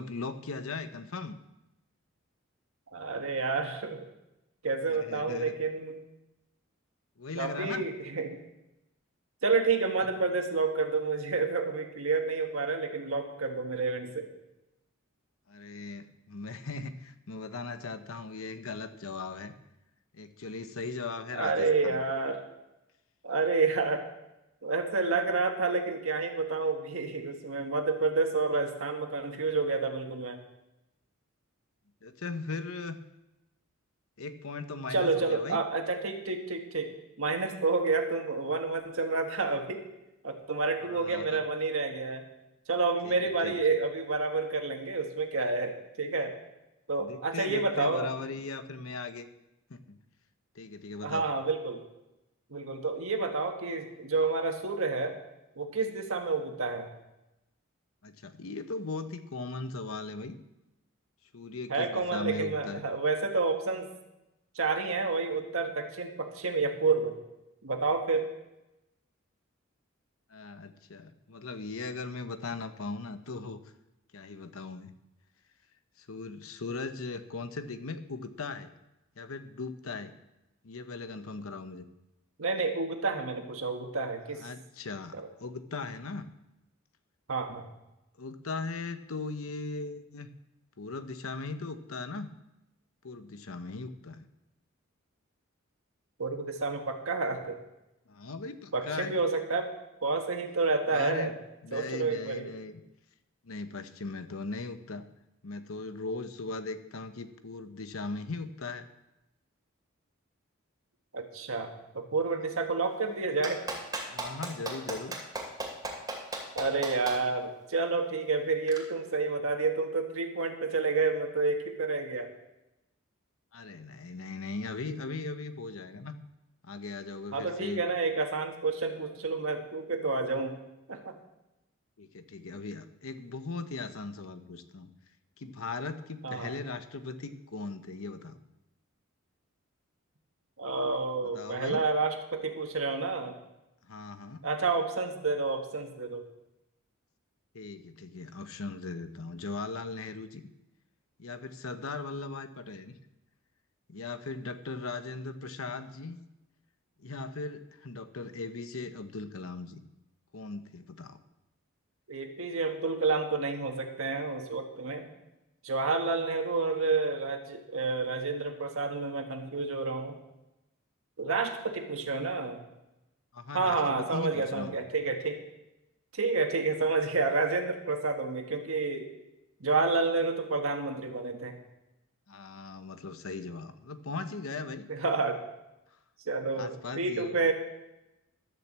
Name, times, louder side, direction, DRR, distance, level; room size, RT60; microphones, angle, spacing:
voice 1, 0.0-1.4 4.9-5.5 7.2-7.9 15.5-19.5 20.1-22.0 32.0-33.0 34.2-35.6 40.8-41.4 43.0-43.2 43.4-43.6 47.0-49.3 49.7-50.0 50.5-51.3 58.0-60.4 61.3-62.8 70.3-73.6 74.1-74.9 76.0-78.7 79.2-80.1 80.6-81.9 84.4-85.1 85.4-86.3 88.2-90.3 90.8-92.3 93.0-94.3 98.1-99.2 100.9-101.4 101.6-102.8 103.4-105.0 105.4-108.9 114.1-115.2 123.5-126.2 126.6-127.8 132.0-134.9 135.4-138.4 141.2-141.8 143.8-144.4 147.5-150.4 151.2-152.9 153.9-156.2 157.0-159.8 160.3-161.2 173.3-174.8 182.3-184.9 186.6-187.5, left 3 dB, 85° left, 10 dB, 0.9 m, -38 dB
voice 2, 2.9-4.1 4.6-6.0 7.3-8.4 9.4-14.3 21.3-22.4 23.2-24.1 24.6-30.4 34.9-36.9 37.2-39.8 40.2-42.3 42.7-46.3 46.9-48.1 51.0-51.8 52.5-55.1 55.6-56.9 61.7-63.9 64.5-67.2 67.6-68.3 82.4-84.4 85.2-85.3 87.3-87.7 96.2-97.6 98.7-99.7 100.0-101.3 101.7-102.5 111.1-113.6 116.5-122.3 127.3-130.6 130.9-131.1 136.2-136.5 140.6-143.3 144.4-146.2 162.1-165.1 165.6-170.2 171.2-172.6 173.5-175.4 176.1-179.1 179.6-181.5 184.9-185.4 186.3-187.5, right 4 dB, 85° right, 4 dB, 1.6 m, -29 dB
Clapping, 113.4-117.2 118.7-118.8, right 2 dB, 20° right, 2.5 m, -35 dB
12.0 x 6.9 x 7.4 m, 0.93 s
head